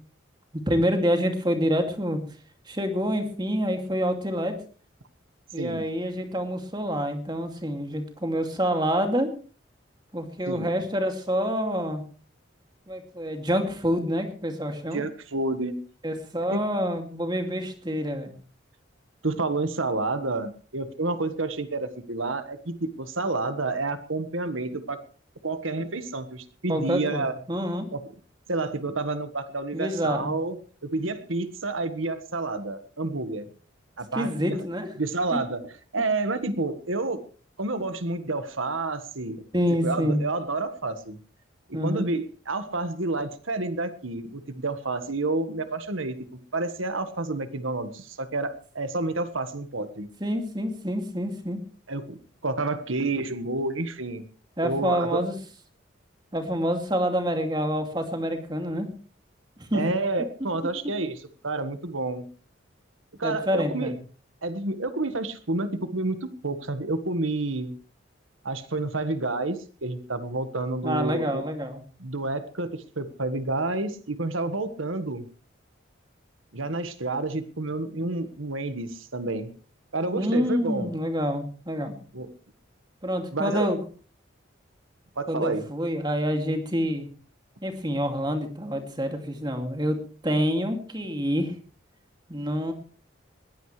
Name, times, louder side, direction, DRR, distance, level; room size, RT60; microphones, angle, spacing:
voice 1, 0.7-2.2 2.7-4.5 5.5-9.3 10.1-12.0 12.9-15.0 16.0-18.3 26.7-27.9 29.7-30.3 34.1-34.9 39.5-40.2 41.7-42.0 50.2-51.6 54.6-55.3 56.3-58.9 59.6-59.8 63.2-63.9 70.8-71.8 80.1-81.9 83.0-83.8 85.3-87.1 87.6-90.0 90.2-91.6 92.3-92.7, equal, 20° right, 5 dB, 2.5 m, -27 dB
voice 2, 14.9-15.8 16.5-16.6 19.2-25.0 25.4-27.3 27.9-28.0 28.5-30.6 30.8-33.5 34.0-34.6 35.0-35.6 35.9-37.2 37.6-39.4 39.8-41.2 41.7-46.2 46.5-50.1 51.9-54.2 54.6-55.2 59.7-62.2 63.2-63.9 64.4-67.7 68.4-71.4 72.0-75.2 76.5-79.5 79.9-80.9 82.1-82.3 83.3-83.7 85.2-85.6, right 2 dB, 90° right, 10 dB, 1.6 m, -29 dB
20.5 x 16.0 x 3.3 m, 0.39 s
head